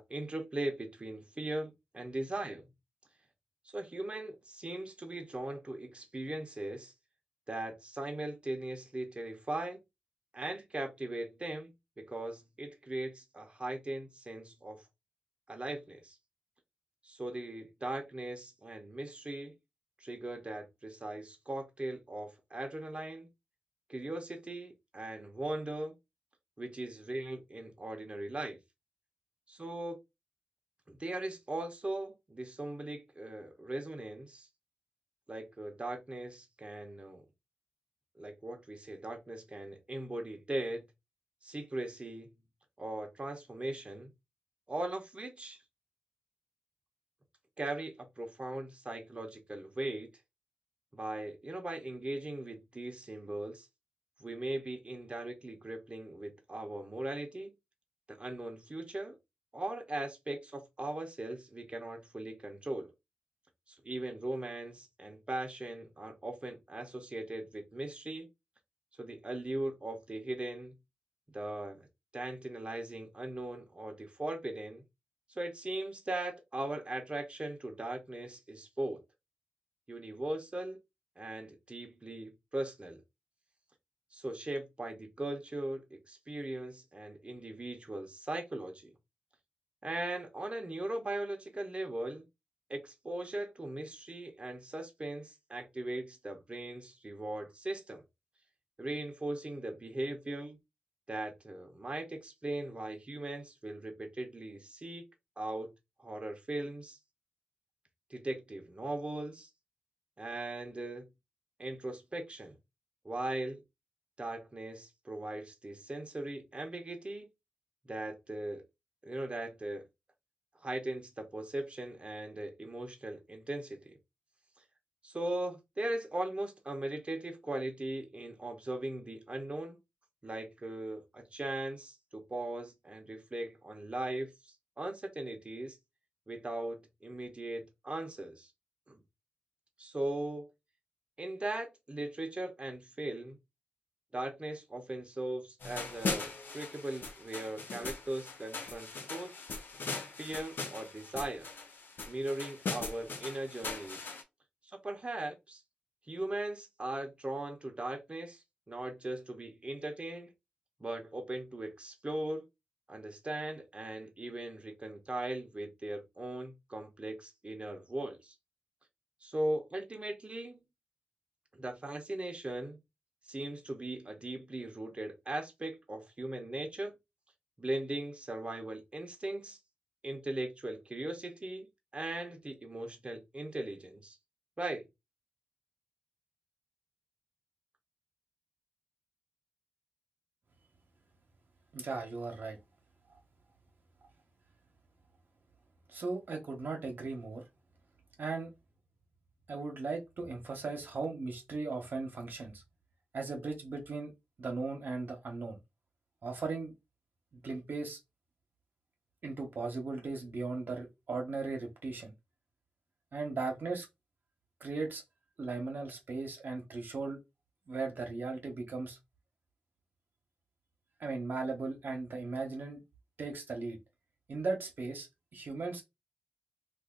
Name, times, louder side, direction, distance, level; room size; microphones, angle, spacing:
voice 1, 0.0-2.6 3.7-6.9 7.5-9.8 10.3-11.7 12.0-14.8 15.5-16.2 17.0-19.5 20.0-23.3 23.9-25.9 26.6-28.6 29.5-30.0 30.9-34.5 35.3-37.2 38.2-40.8 41.4-42.3 42.8-44.1 44.7-45.6 47.6-50.1 50.9-53.7 54.2-57.5 58.1-59.2 59.5-62.9 63.8-68.3 69.0-70.8 71.3-71.9 72.1-74.8 75.4-79.0 79.9-80.8 81.2-83.0 84.1-88.9 89.8-92.2 92.7-98.0 98.8-100.6 101.1-105.0 105.4-105.7 106.0-107.0 108.1-109.5 110.2-111.1 111.6-112.5 113.0-113.6 114.2-117.3 117.9-118.6 119.0-119.8 120.6-124.0 125.0-129.8 130.2-135.8 136.3-138.5 138.9-139.0 139.8-140.5 141.2-143.4 144.1-149.3 150.2-151.5 152.1-154.1 154.8-155.6 156.1-160.3 160.8-162.4 162.9-168.3 169.2-170.6 171.5-172.8 173.3-176.9 177.6-179.6 180.0-181.7 181.9-184.2 184.6-184.9, right 1 dB, 35° right, 0.9 m, -39 dB
sound 1, 145.6-154.2, left 4 dB, 85° left, 0.7 m, -40 dB
voice 2, 191.7-192.6 195.9-197.4 198.2-198.5 199.5-202.6 203.1-204.1 204.4-205.6 206.2-206.7 207.4-208.0 209.2-212.1 213.1-213.9 214.6-215.0 215.4-217.2 217.7-219.0 221.0-222.8 223.2-223.8 224.3-225.1 225.3-225.8, right 3 dB, 80° right, 1.0 m, -37 dB
2.6 x 2.6 x 3.7 m
cardioid pair, 50°, 3 cm